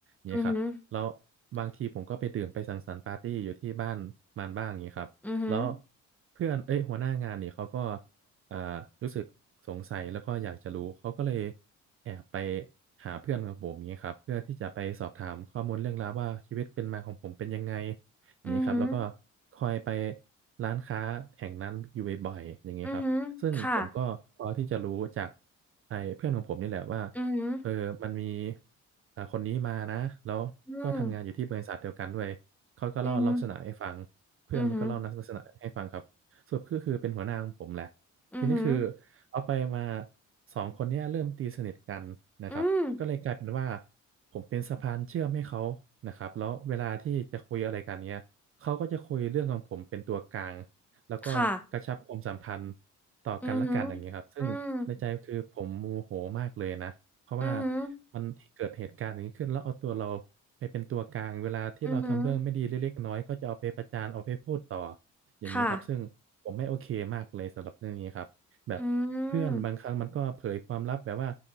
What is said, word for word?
เงี้ยครับ อือฮึ แล้วบางทีผมก็ไปดื่มไปสังสรรค์ปาร์ตีอยู่ที่บ้านมันบ้าง งี้ครับ อือฮึ แล้วเพื่อน เอ๊ย หัวหน้างานนี่เขาก็ อ่า รู้สึกสงสัย แล้วก็อยากจะรู้ เขาก็เลยแอบไปหาเพื่อนของผม งี้ครับ เพื่อที่จะไปสอบถามข้อมูลเรื่องราวว่า ชีวิตเป็นมาของผมเป็นยังไง ออืี้อฮครัึ บ แล้วก็คอยไปร้านค้าแห่งนั้นอยู่บ่อย ๆ อย่างงี้ครับ อือฮึ ซึ่งค่ผมะ ก็พอที่จะรู้จากไอ้เพื่อนของผมนี่แหละว่า อือฮึ เออ มันมี อ่า คนนี้มานะ แล้วอืก็ทำงานม อยู่ที่บริษัทเดียวกันด้วย เขาก็เล่าอือฮึ ลักษณะให้ฟัง เพื่อนมอือฮันก็เล่าึ ลักษณะให้ฟังครับ สรุปก็คือเป็นหัวหน้าของผมแหละ ทอืีนอฮี้ึ คือเอาไปมา สอง คนเนี้ยเริ่มตีสนิทกันนะอืครับ ก็ม เลยกลายเป็นว่า ผมเป็นสะพานเชื่อมให้เขานะครับ แล้วเวลาที่จะคุยอะไรกัน เงี้ย เขาก็จะคุยเรื่องของผมเป็นตัวกลาง แล้วก็ค่ะ กระชับความสัมพันธ์ต่อกันและอือฮึ กัน อย่างงี้ครับ ซอืึ่งในม ใจคือผมโมโหมากเลยนะ เพราะวอ่าือฮึ มัน เกิดเหตุการณ์อย่างงี้ขึ้น แล้วเอาตัวเราไปเป็นตัวกลาง เวลาที่เรอือาฮทึ ำเรื่องไม่ดีเล็ก ๆ น้อย ๆ ก็จะเอาไปประจาน เอาไปพูดต่อ อย่างคงี้่ครับ ะ ซึ่งผมไม่โอเคมากเลยสำหรับเรื่องนี้ครับ แบอืบเพื่อนม บางครั้งมันก็เผยความลับแบบว่า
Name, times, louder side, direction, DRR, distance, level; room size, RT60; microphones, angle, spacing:
voice 1, 0.3-0.7 5.2-5.7 18.4-19.0 22.8-23.9 27.2-27.6 30.7-31.1 33.0-33.4 34.5-34.9 38.3-38.8 42.5-43.0 51.2-51.6 53.4-53.9 54.4-54.9 57.4-57.9 61.9-62.4 65.4-65.8 68.8-69.6, equal, 5° left, 7 dB, 1.0 m, -30 dB
voice 2, 1.5-5.1 5.5-5.8 6.4-8.0 8.5-9.3 9.7-11.5 12.1-12.7 13.0-18.0 18.4-19.1 19.5-20.2 20.6-23.0 23.4-25.3 25.9-27.1 27.6-28.6 29.2-30.5 30.8-32.4 32.8-34.1 34.5-36.0 36.3-37.9 38.4-39.0 39.3-40.1 40.5-42.7 43.0-43.8 44.3-48.2 48.6-50.7 51.1-52.7 53.2-54.6 54.9-56.9 57.3-57.7 58.1-60.2 60.6-65.0 65.4-66.1 66.4-68.3 68.7-68.8 69.3-71.4, right 10 dB, 45° right, 8 dB, 0.4 m, -34 dB
8.3 x 5.5 x 2.7 m, 0.33 s
cardioid pair, 90°, 30 cm